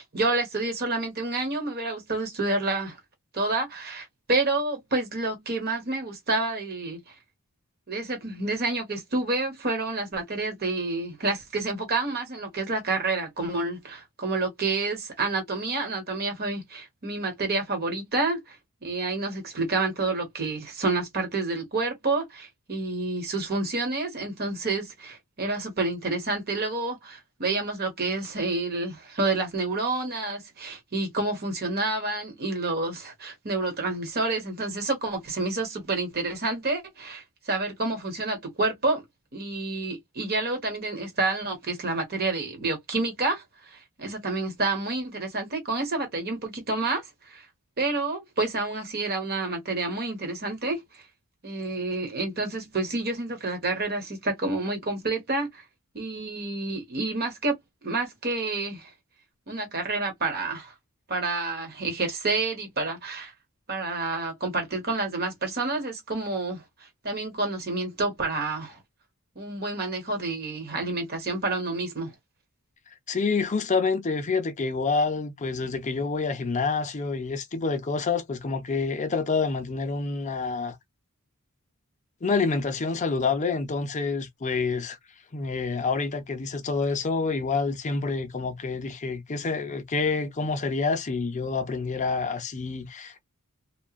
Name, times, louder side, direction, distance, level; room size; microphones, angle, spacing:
voice 1, 0.0-3.0 3.3-7.0 7.9-18.6 18.8-39.0 39.3-47.0 47.3-47.5 47.8-51.0 51.4-55.6 55.9-58.9 59.5-60.7 61.1-63.3 63.7-66.6 67.0-68.8 69.3-72.1, right 3 dB, 45° right, 1.2 m, -29 dB
voice 2, 73.1-80.8 82.2-85.0 85.3-93.2, left 4 dB, 35° left, 0.5 m, -27 dB
2.9 x 2.2 x 2.3 m
head